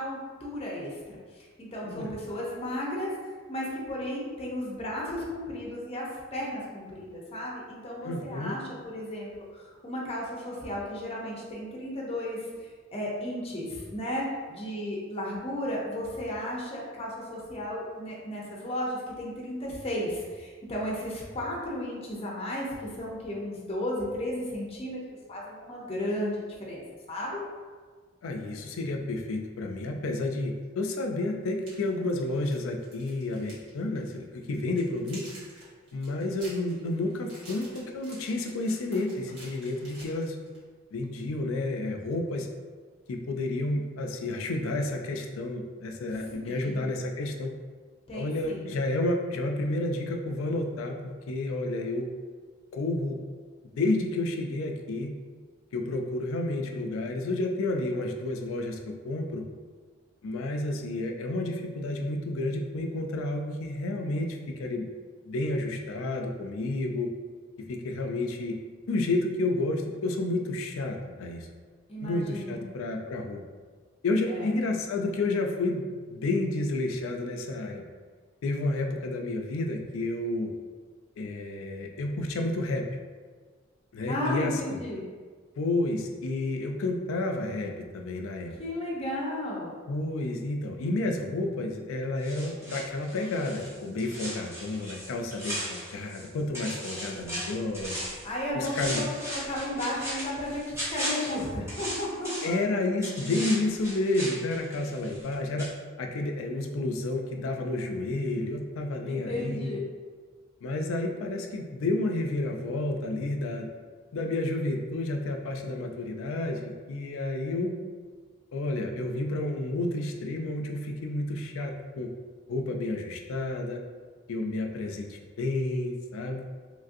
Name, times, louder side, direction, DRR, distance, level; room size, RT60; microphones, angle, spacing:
voice 1, 0.0-25.0 25.3-26.8 27.1-27.4 46.3-46.9 48.1-48.7 71.9-72.6 74.3-74.5 84.1-85.0 88.6-89.7 98.2-100.6 100.9-102.5 109.0-109.9, left 1 dB, 30° left, -4 dB, 0.6 m, -34 dB
voice 2, 8.0-8.6 28.2-35.3 35.9-40.4 40.9-42.5 43.1-47.5 48.1-52.1 52.7-53.2 53.7-55.2 55.7-59.4 60.2-64.9 65.2-67.1 67.7-68.6 68.9-71.5 72.0-73.4 74.0-77.8 78.4-80.5 81.2-82.8 83.9-84.8 85.6-88.5 89.9-97.9 98.5-99.0 102.4-109.8 110.6-113.7 114.1-117.8 118.5-122.1 122.5-123.8 124.3-126.4, left 2 dB, 80° left, 3 dB, 0.4 m, -30 dB
sound 1, 30.6-30.7 31.5-33.7 34.0-34.1 34.5-40.6, right 1 dB, 70° right, 1.3 m, -49 dB
sound 2, 92.2-96.3 96.5-98.3 98.6-102.6 103.0-105.3 105.6-105.7, equal, 15° right, 0.8 m, -37 dB
3.1 x 2.5 x 2.5 m, 1.5 s
head